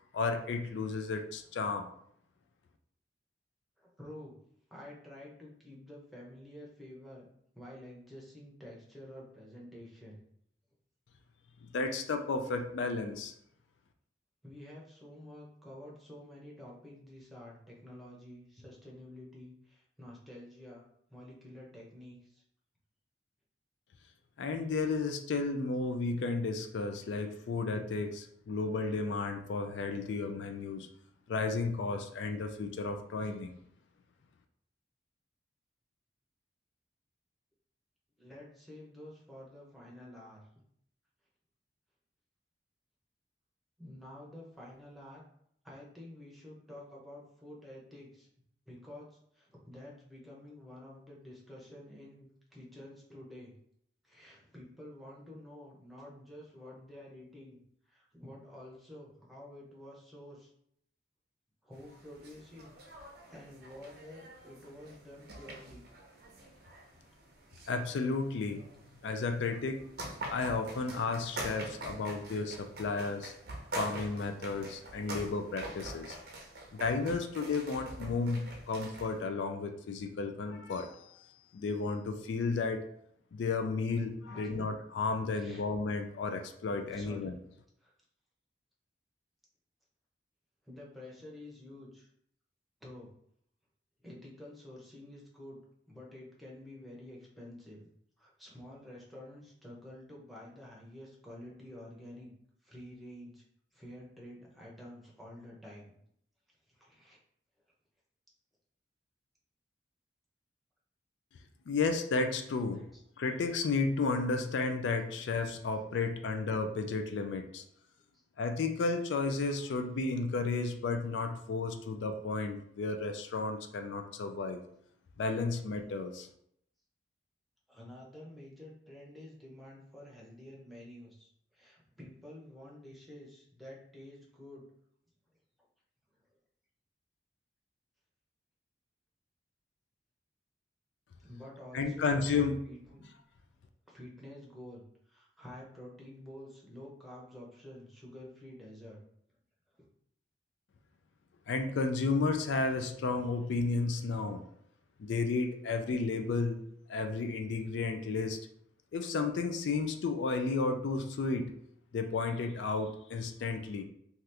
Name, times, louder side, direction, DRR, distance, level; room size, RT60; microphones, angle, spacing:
voice 1, 0.1-1.9 11.6-13.3 24.4-30.9 31.3-33.6 67.7-68.6 69.0-69.9 70.3-73.3 73.8-76.2 76.8-81.2 81.5-82.8 83.3-87.4 111.7-112.9 113.2-117.6 118.4-124.6 125.2-126.3 141.7-142.6 151.5-154.4 155.0-156.6 156.9-158.4 158.9-161.5 161.9-163.8, left 4 dB, 80° left, 6 dB, 0.3 m, -33 dB
voice 2, 3.8-4.3 4.7-7.3 7.5-10.2 14.4-20.8 21.1-22.4 38.2-40.4 43.8-45.2 45.6-48.3 48.7-53.5 54.0-57.6 57.9-60.5 61.6-62.7 63.3-65.8 66.9-67.0 67.6-67.8 84.3-84.7 85.3-85.6 86.7-87.3 87.8-87.9 90.7-92.1 92.8-93.2 94.0-95.6 95.9-97.8 98.2-102.3 102.6-103.4 103.7-106.0 106.7-107.2 112.9-113.0 115.2-115.3 115.7-115.8 118.1-118.2 127.7-134.7 141.2-143.1 143.9-149.0 149.8-149.9, left 1 dB, ahead, -4 dB, 0.7 m, -50 dB
sound 1, 61.7-79.2, right 1 dB, 60° right, 0.6 m, -45 dB
2.8 x 2.4 x 3.3 m, 0.69 s
head